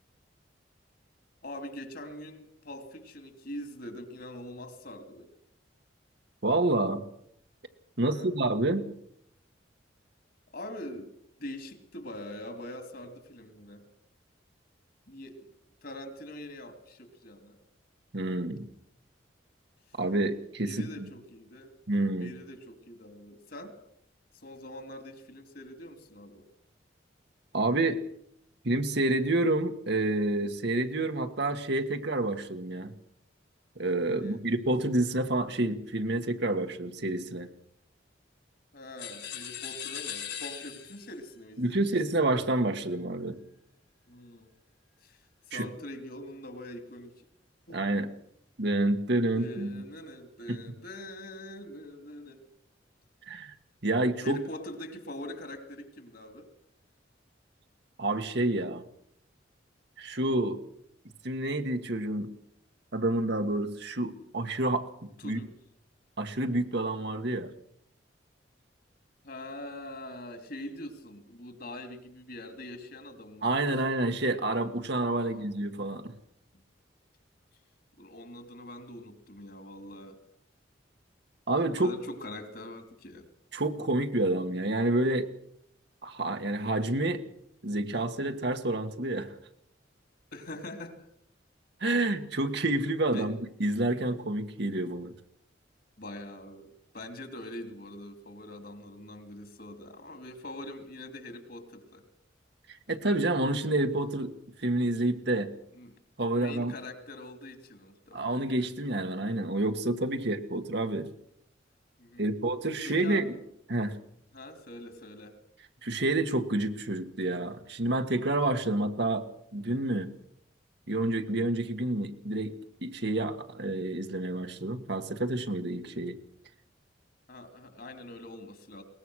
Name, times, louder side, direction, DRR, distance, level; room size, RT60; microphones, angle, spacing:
voice 1, 1.4-5.3 8.0-8.3 10.5-11.1 11.4-13.9 15.1-15.5 15.8-17.6 20.6-21.7 22.2-23.8 24.3-26.5 34.1-34.4 38.7-41.9 44.1-44.5 45.0-45.2 45.5-47.3 47.7-47.8 49.4-52.4 54.2-56.5 65.2-65.5 69.2-73.5 75.2-75.6 78.0-80.2 81.8-83.3 90.3-91.1 93.1-93.3 96.0-102.0 105.7-106.0 106.3-108.7 112.0-112.3 112.8-113.3 114.3-115.3 127.3-128.8, left 1 dB, 55° left, 8 dB, 3.0 m, -43 dB
voice 2, 6.4-7.0 8.0-8.9 18.1-18.7 20.0-21.1 21.9-22.3 27.5-28.0 28.6-32.9 33.8-37.5 41.6-43.4 45.5-45.7 47.7-48.1 48.6-49.8 53.3-53.5 53.8-54.4 58.0-58.8 60.0-60.6 61.2-62.3 62.9-65.4 66.2-67.5 73.4-76.1 81.5-81.9 83.5-85.3 86.0-87.2 87.6-89.3 91.8-95.1 102.9-104.3 104.6-105.5 106.2-106.7 108.1-111.1 112.2-113.3 113.7-113.9 115.8-119.3 119.5-120.1 120.9-122.5 122.8-126.2, right 2 dB, 60° right, 6 dB, 1.6 m, -28 dB
sound 1, 39.0-41.1, left 9 dB, 70° left, 4.5 m, -39 dB
22.0 x 19.5 x 6.4 m, 0.71 s
head